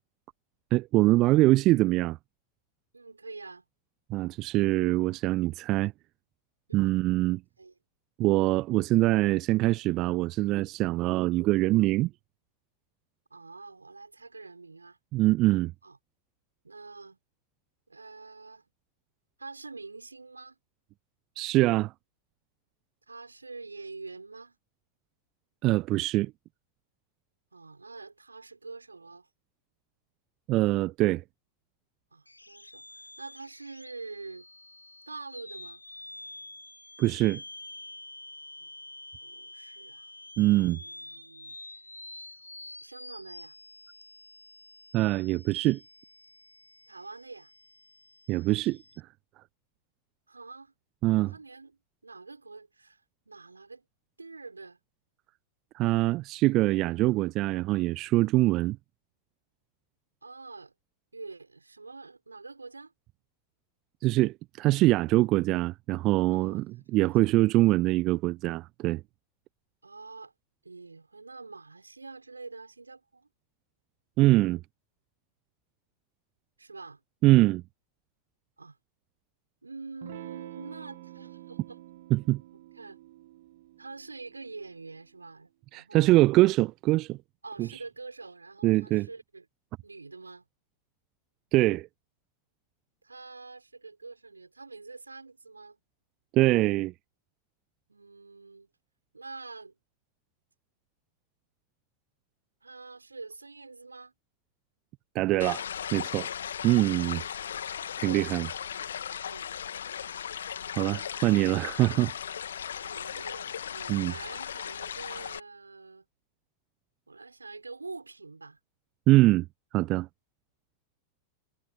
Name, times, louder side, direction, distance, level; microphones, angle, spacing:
voice 1, 0.7-2.2 4.1-5.9 6.7-7.4 8.2-12.1 15.1-15.7 21.4-21.9 25.6-26.3 30.5-31.2 37.0-37.4 40.4-40.8 44.9-45.8 48.3-48.8 51.0-51.3 55.7-58.8 64.0-69.0 74.2-74.6 77.2-77.6 82.1-82.4 85.7-87.2 87.6-87.8 88.6-89.1 91.5-91.9 96.3-96.9 105.1-105.6 105.9-106.3 106.6-107.2 108.0-108.5 110.8-112.1 113.9-114.1 119.1-119.4 119.7-120.1, right 18 dB, 40° right, 0.9 m, -24 dB
voice 2, 2.9-3.7 6.7-7.0 7.6-7.7 13.3-15.0 15.8-16.0 16.6-17.2 17.9-18.6 19.4-20.6 23.1-24.6 27.5-29.3 32.1-34.5 35.1-35.8 38.6-38.7 39.2-40.1 40.5-41.6 42.8-43.5 46.9-47.5 50.3-50.7 51.3-53.8 54.2-54.8 60.2-60.7 61.1-62.9 66.3-67.3 69.8-70.3 70.6-73.3 76.6-77.0 78.6-78.8 79.6-81.8 82.5-83.0 83.8-86.2 87.4-89.5 89.8-90.5 93.0-95.8 97.9-98.7 99.1-99.7 102.6-104.1 107.2-107.4 109.2-109.5 110.0-110.5 112.8-116.1 117.1-118.6, right 3 dB, 80° right, 5.2 m, -46 dB
sound 1, 32.3-49.0, left 2 dB, 85° left, 5.0 m, -48 dB
Electric guitar / Strum, 80.0-85.1, right 15 dB, 55° right, 2.5 m, -47 dB
sound 2, 105.4-115.4, left 8 dB, 65° left, 2.2 m, -37 dB
figure-of-eight pair, 90°, 0 cm